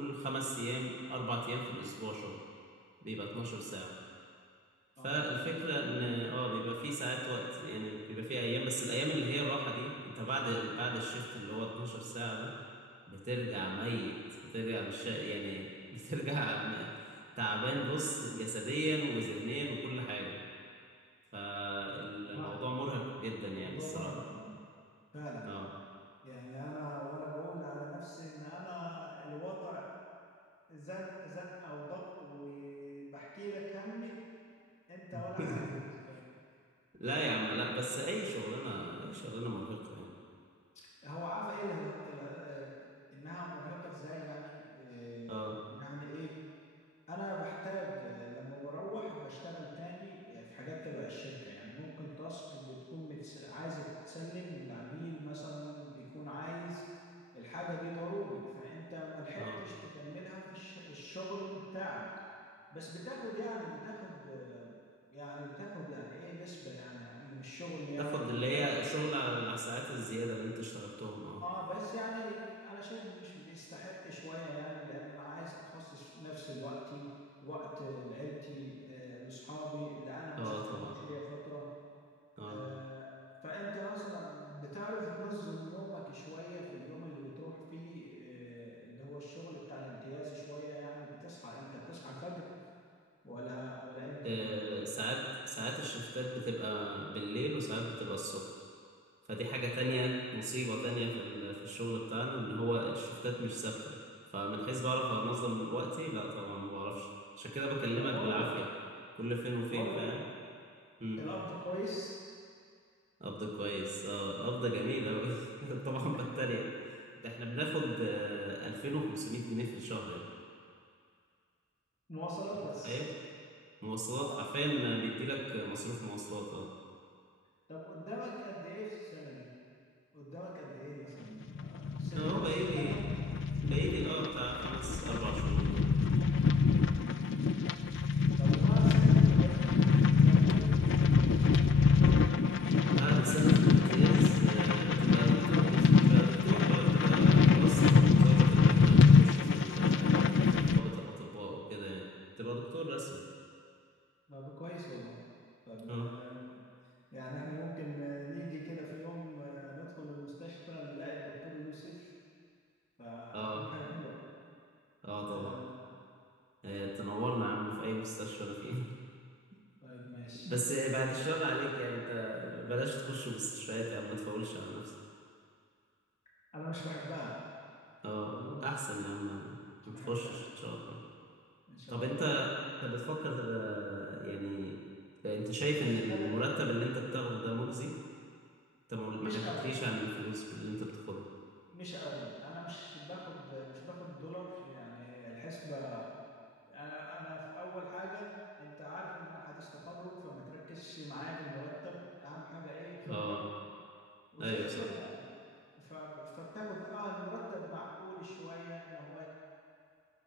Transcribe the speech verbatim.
خمس ايام اربع ايام في الاسبوع شغل، بيبقى اتناشر ساعه. اه فالفكره ان اه بيبقى في ساعات وقت، يعني بيبقى في ايام، بس الايام اللي هي الراحه دي انت بعد بعد الشيفت اللي هو اتناشر ساعه ده بترجع ميت، بترجع مش يعني بترجع م- تعبان، بص، جسديا وذهنيا وكل حاجه. فالموضوع مرهق جدا يعني موضوع الصراحه. مرهق فعلا. اه. يعني انا وانا بقول على نفسي ان انا الوضع زن زن او ضغط، وبحكي لك همي انت ولا حاجة بالنسبة لي. لا يا عم لا، بس اي شغلانه اي شغلانه مرهقه يعني. هو عارف ايه اله... اله... آه، انها مرهقة ازاي يعني آه، اه. يعني ايه. انا بحتاج آه، لما بروح بشتغل تاني آه، في حاجات تبع الشركة، يعني ممكن تاسك بتكون متس... عايزة تتسلم العميل مثلا بيكون عايز الحاجة دي ضروري، فانت ما اه. لحقتش تكملها في الش... الشغل بتاعك. بس بتاخد يعني بتاخد آه، يعني بتاخد يعني ايه نسبة يعني من الشغل تاخد يعني. اللي هي شغل على الساعات الزياده اللي انت اشتغلتهم. اه. اه بس يعني انا شايف مش بيستحق شوية يعني، لان انا عايز اخصص نفسي لوقتي، وقت لعيلتي آه، لاصحابي اللي انا ما اه شفتهمش طبعا. ليا فترة. اه. آه، فانت مثلا بتعرف تنظم يومك شوية في اليوم اللي بتروح فيه آه، اللي هو الشغل بتاع الامتياز شوية، يعني بتصحى امتى؟ بتصحى الفجر ولا ولا امتى؟ آه، ساعات ساعات الشفتات بتبقى بالليل وساعات بتبقى الصبح. فدي حاجة تانية، مصيبة تانية في ال- في الشغل بتاعنا، إن هو الشفتات مش ثابتة. فمن حيث بعرف أنظم وقتي، لا طبعا ما بعرفش، عشان كده بكلمك القبض بالعافية كل فين وفين، القبض فاهم؟ امم. القبض كويس. قبض كويس، اه القبض جميل أوي. طبعا بتريق. ده احنا بناخد آه، ألفين وخمسمية جنيه في الشهر يعني. مواصلات أنت بس. متخيل؟ مواصلات اه حرفيا، بيديلك مصروف مواصلات. اه. طب قدامك قد ايه في السنة دي؟ قدامك قد ايه مثلا آه، ست اهو سنة؟ بقالي بقالي اه بتاع خمس اربع شهور كده. طب وبعد سنة الامتياز بتكمل؟ بعد سنة الامتياز آه، بتبقى دكتور، بتبقى دكتور بقى، بتبقى خلاص مظبط ال- بتخش في ال- في نقابة الأطباء وكده يعني، بتبقى دكتور رسمي. لا ده كويس والله. طب اه. آه، يعني احنا ممكن آه، نيجي كده في يوم آه، ندخل المستشفى نلاقي الدكتور يوسف، فهتكون اه. حاجة حلوة. اه طبعا. آه، آه، تنورنا يا عم في أي مستشفى أنا فيه. طيب ماشي. بس بعد الشر عليك يعني، انت بلاش تخش مستشفيات يا عم، ما تفولش على نفسك. انا مش بحبها اه والله. احسن يا عم، مش ما تخشش بحبها ان شاء الله. ان طب شاء انت الله. انت بتفكر آه، يعني انت شايف ان اشتغل المرتب اللي انت بتاخده ده مجزي؟ انت ما ما مش قوي. حكيتليش عن الفلوس اللي انت بتاخدها. مش قوي، انا مش باخد مش باخد دولار يعني الحسبة. انا انا في اول حاجه انت عارف ان انا حديث تخرج، فما تركزش معايا في المرتب، اهم حاجه ايه الخبره. اه. ايوه وغير صح. كده ف... فبتاخد اه المرتب معقول شويه ان هو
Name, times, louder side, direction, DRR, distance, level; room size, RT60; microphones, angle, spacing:
voice 1, 0.0-2.4 3.0-3.9 5.0-12.5 13.1-14.1 14.5-16.9 17.4-20.4 21.3-24.1 25.4-25.7 35.1-35.7 37.0-40.1 45.3-45.6 59.4-59.6 68.1-71.4 80.4-80.9 82.4-82.6 94.2-98.4 99.3-103.9 104.3-107.1 107.4-108.6 109.1-110.2 111.0-111.2 113.2-116.7 117.2-120.2 122.8-123.1 123.8-126.7 132.2-133.0 133.6-135.9 142.9-152.1 152.4-153.2 155.9-156.1 163.3-163.7 165.0-165.6 166.6-168.9 169.5-169.6 170.5-174.9 178.0-178.3 178.6-179.5 179.9-181.0 181.9-182.5 182.8-184.8 185.2-187.9 188.9-191.2 203.1-203.4 204.4-204.9, right 1 dB, 40° right, -1 dB, 1.7 m, -37 dB
voice 2, 5.0-5.5 5.8-6.0 22.2-22.6 23.5-24.5 25.1-25.5 26.2-29.9 30.7-34.2 34.9-36.2 37.1-37.5 41.0-46.4 47.1-56.8 57.3-62.1 62.7-64.7 65.1-68.5 68.8-68.9 71.4-77.1 77.4-81.7 82.4-83.1 83.4-92.5 93.2-94.9 108.0-108.5 109.7-110.1 111.2-112.1 122.1-123.0 124.2-124.4 127.7-129.5 130.1-133.0 138.4-140.9 154.3-155.2 155.7-156.6 157.1-162.1 163.0-164.2 165.3-166.0 169.8-170.5 176.5-177.3 178.3-178.6 179.8-180.4 181.7-182.2 185.8-186.3 189.2-189.7 191.7-196.1 196.7-198.3 198.6-203.4 204.3-205.3 205.8-209.3, equal, 35° left, -6 dB, 2.0 m, -44 dB
sound 1, 131.5-150.8, left 5 dB, 65° left, 0.4 m, -25 dB
18.5 x 10.5 x 3.0 m, 2.2 s
head